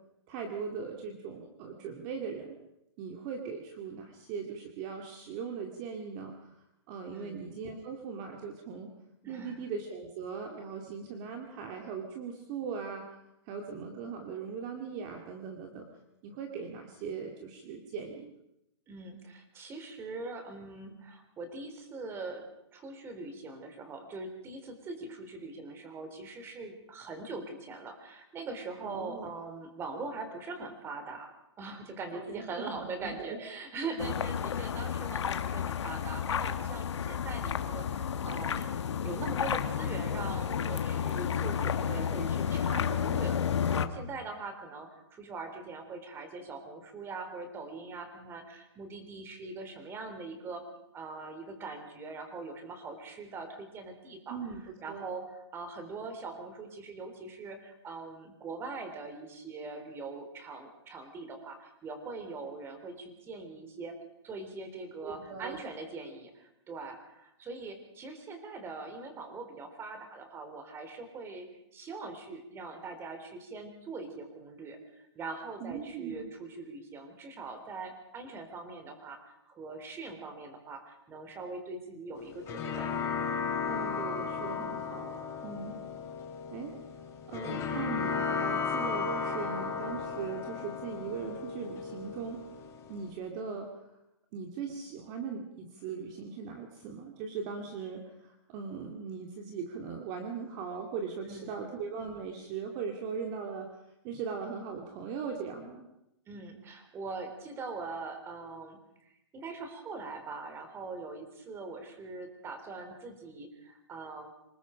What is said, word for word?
太多的这种，呃，准备的人，你会给出哪些就是比较实用的建议呢？呃，因为你经验丰富嘛，就从目的地的选择，然后行程的安排，还有住宿啊，还有怎么更好地融入当地呀，等等等等，你会给哪些就是建议呢？嗯，其实，嗯，我第一次出去旅行的时候，就是第一次自己出去旅行的时候，其实是很久之前了。那个时候，哦。嗯，网络还不是很发达，就感觉自己很老的感觉。但是那个当时网络不是很发达，没有像现在的说，呃，有那么多的资源让我去搜索攻略或者是查一些攻略。现在的话可能出去玩儿之前会查一些小红书呀，或者抖音呀，看看目的地是一个什么样的一个呃，一个感觉，然后有什么好吃的推荐的地方。嗯，不错。然后，呃，很多小红书其实尤其是，嗯，国外的一些旅游场场地的话，也会有人会去建议一些做一些这个安全的建议，对。所以其实现在的因为网络比较发达的话，我还是会希望去让大家去先做一些攻略，然后再去嗯。出去旅行。至少在安全方面的话和适应方面的话，能稍微对自己有一个准备。哦，对，说得很好。嗯。诶，呃，那你还记得就是你当时就是自己一个人出去旅行中，你觉得你最喜欢的一次旅行是哪一次吗？就是当时，嗯，你自己可能玩得很好，或者说吃到了特嗯。别棒的美食，或者说认到了认识到了很好的朋友这样呢？嗯，我记得我，呃，应该是后来吧，然后有一次我是打算自己，呃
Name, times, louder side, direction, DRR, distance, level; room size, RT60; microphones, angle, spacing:
voice 1, 0.3-2.6 3.0-8.9 9.3-13.0 13.5-15.8 16.2-18.3 28.8-29.3 32.1-33.4 34.0-34.1 54.3-55.0 65.0-65.6 75.6-76.3 83.7-85.8 86.5-86.8 87.3-92.4 92.9-93.9 94.3-103.8 104.0-105.9, right 6 dB, 35° right, 3 dB, 2.4 m, -39 dB
voice 2, 7.1-7.5 9.2-9.6 18.9-22.4 22.7-31.3 31.6-38.7 39.0-50.7 50.9-54.4 54.8-64.0 64.2-71.5 71.7-82.9 101.2-101.6 106.3-114.3, right 3 dB, 15° right, 6 dB, 3.6 m, -42 dB
sound 1, 34.0-43.9, left 8 dB, 85° left, 1.6 m, -31 dB
sound 2, 82.2-93.1, left 5 dB, 20° left, 4.6 m, -35 dB
27.0 x 19.5 x 5.1 m, 0.85 s
hypercardioid pair, 155°, 14 cm